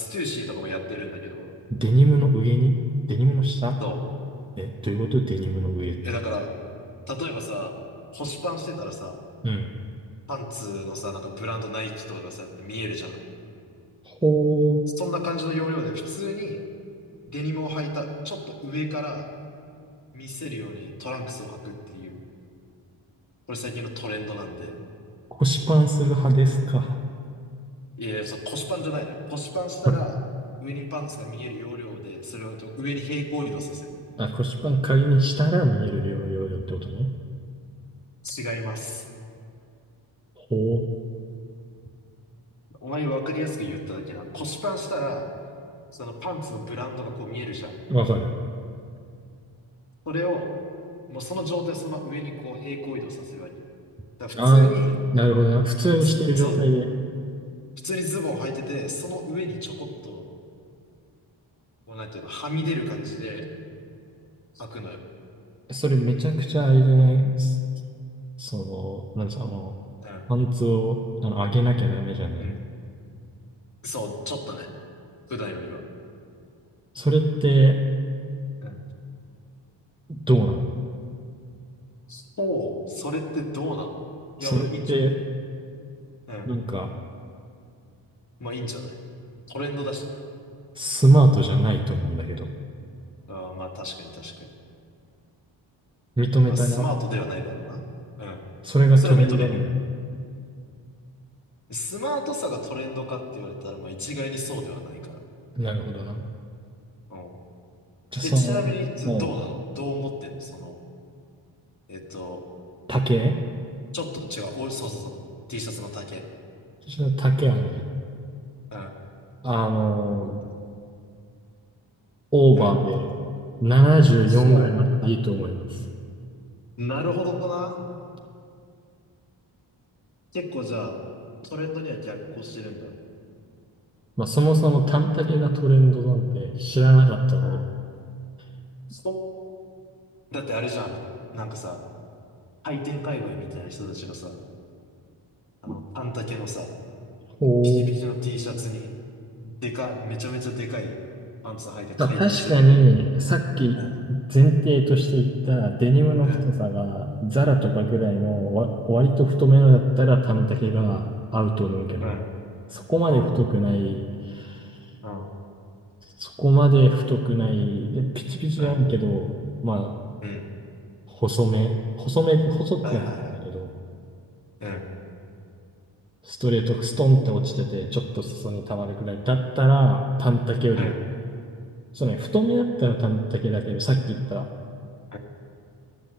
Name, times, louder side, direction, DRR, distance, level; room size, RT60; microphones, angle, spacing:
voice 1, 0.0-1.5 3.8-4.0 6.0-6.5 7.1-7.7 8.1-9.2 10.3-13.2 15.0-16.6 17.3-19.3 20.1-22.2 23.5-24.7 28.0-30.1 30.6-33.9 38.2-39.0 42.8-45.3 45.9-47.8 50.0-50.5 51.1-53.5 54.2-54.9 56.0-56.6 56.9-57.0 57.8-60.3 61.9-63.4 64.5-65.0 70.0-70.3 72.4-72.6 73.8-74.7 75.3-75.8 78.6-78.8 82.1-84.0 84.4-85.0 86.3-86.5 88.4-89.0 89.5-90.2 93.3-94.5 96.5-97.8 98.2-98.4 99.0-99.6 101.7-105.2 107.1-107.4 108.2-110.8 111.9-112.4 113.9-115.1 115.5-116.2 118.7-118.9 122.6-122.7 124.3-124.8 126.8-127.7 130.3-131.0 131.4-132.9 137.4-137.7 138.9-139.5 140.3-141.0 141.3-141.8 142.6-144.4 145.6-146.8 147.6-148.9 149.4-151.0 151.4-152.7 153.8-153.9 156.2-156.4 162.0-162.3 163.1-163.3 165.0-165.3 168.6-168.8 170.2-170.5 172.8-173.3 174.6-174.9 180.7-181.0 185.1-185.2, left 1 dB, 35° left, 2 dB, 1.5 m, -31 dB
voice 2, 1.7-2.8 3.1-3.8 4.6-5.9 9.4-9.7 14.1-14.8 25.3-27.0 29.9-30.0 34.2-37.1 40.4-40.8 47.9-48.3 54.3-54.7 55.1-56.9 65.7-67.6 68.4-69.7 70.3-72.5 76.9-77.8 80.1-80.7 84.4-85.1 86.5-86.9 90.8-92.5 96.2-96.9 98.6-99.6 105.6-106.2 108.1-108.6 109.1-109.3 112.9-113.3 116.9-117.8 119.4-120.5 122.3-123.1 123.6-125.8 134.2-137.6 145.7-145.8 147.4-147.9 152.0-153.8 154.1-162.2 162.7-164.8 166.2-169.4 169.6-169.9 171.1-171.7 172.0-173.0 173.4-173.7 176.2-180.9 181.9-184.5, right 1 dB, 10° right, 2 dB, 0.7 m, -21 dB
10.5 x 6.5 x 7.9 m, 2.3 s
cardioid pair, 50°, 49 cm